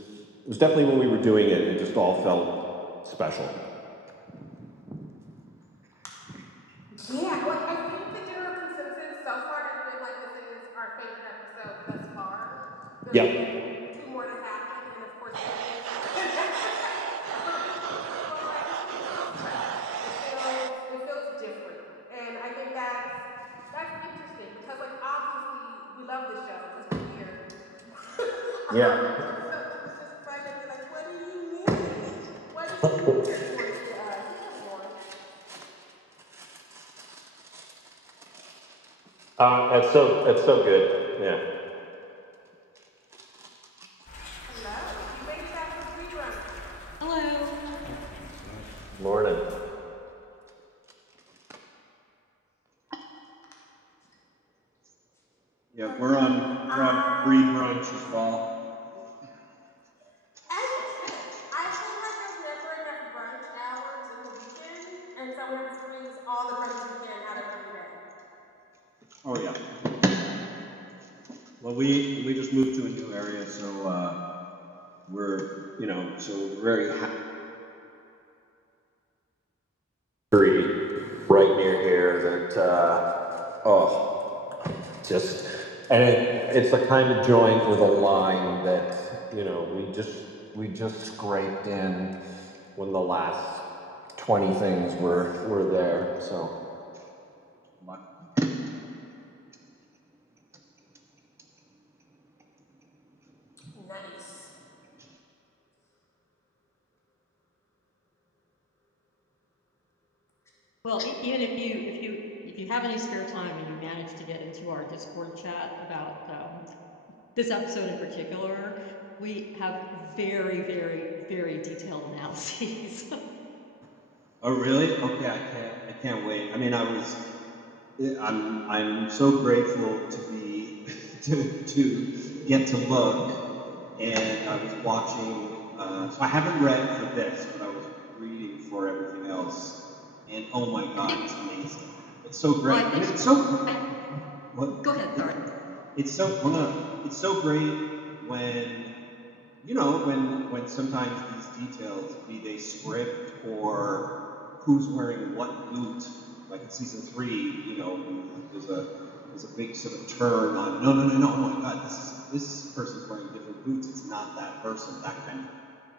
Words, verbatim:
it was definitely when we were doing it, it just all felt special. Yeah, well, I think the general consensus so far has been like this is our favorite episode thus far. There's yep. two more to happen, and of course, it feels different, and I think that's that's interesting because, like, obviously, we love this show. It's been here. Yeah. So it's just fun to be like, what do you mean? What do you mean? Uh, it's so it's so good, yeah. Hello. Hello. Morning. Yeah, we're on we're on free brunch as well. I I feel like there's never enough brunch hours in the weekend, and so we're just squeeze all the brunch we can out of every day. Oh yeah. Well, we we just moved to a new area, so uh, we're you know so we're very happy. Right near here that uh, oh, just and it, it's a kind of joint with a line that you know we just we just scraped in when the last twenty things were were there. So. Well, even if you if you if you have any spare time and you manage to get into our Discord chat about um, this episode in particular, we have very very very detailed analyses. Oh really? Okay, I can't I can't wait. I mean, I was I'm I'm so grateful to be to to get to look, and I was watching. Uh, so I haven't read for this, but I was reading for everything else. And oh my God, it's amazing. It's so great. Well, I mean, it's so. I, what? Go ahead, sorry. It's so. Well, no, it's so great when, you know, when when sometimes these details, be they script or who's wearing what boot. Like in season three, you know, there's a there's a big sort of turn on. No, no, no, no. Oh my God, this is this person's wearing different boots. It's not that person. That kind of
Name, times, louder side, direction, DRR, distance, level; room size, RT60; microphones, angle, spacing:
voice 1, 0.5-2.5 3.0-3.5 4.4-5.1 13.1-13.3 19.3-19.5 26.9-27.1 28.7-29.0 31.7-31.9 32.8-33.7 35.0-35.1 35.5-35.7 36.3-37.2 37.5-37.7 38.3-38.5 39.4-40.9 41.2-41.4 43.4-43.5 49.0-49.4 55.8-56.5 56.8-56.9 57.2-58.4 69.2-70.1 71.3-74.1 75.1-75.4 75.8-77.1 80.3-80.7 81.0-83.0 83.6-84.0 84.6-90.2 90.5-92.5 92.8-93.6 94.2-96.5 97.8-98.0 98.4-98.5 124.4-125.7 126.0-127.2 128.0-137.9 138.1-139.7 140.3-143.6 144.5-144.7 146.0-147.7 148.2-148.9 149.6-153.1 153.4-154.0 154.6-156.1 156.5-165.5, right 1 dB, 15° right, 2 dB, 0.4 m, -26 dB
voice 2, 7.0-12.6 13.0-13.5 13.9-17.8 18.3-21.8 22.1-23.0 23.7-27.4 27.8-32.0 32.5-34.9 44.5-46.4 55.8-57.4 60.5-68.0 103.7-104.5, left 1 dB, 15° left, -4 dB, 1.4 m, -35 dB
sound 1, 15.3-20.7, right 7 dB, 85° right, 0.4 m, -33 dB
sound 2, 44.1-49.6, left 1 dB, 40° left, 1.0 m, -43 dB
voice 3, 47.0-47.6 110.8-112.2 112.4-116.6 117.4-118.9 119.2-123.2 141.0-141.2 142.7-143.1 143.7-143.8 144.8-145.3, left 3 dB, 75° left, 5 dB, 0.7 m, -31 dB
13.5 x 6.2 x 4.6 m, 2.9 s
head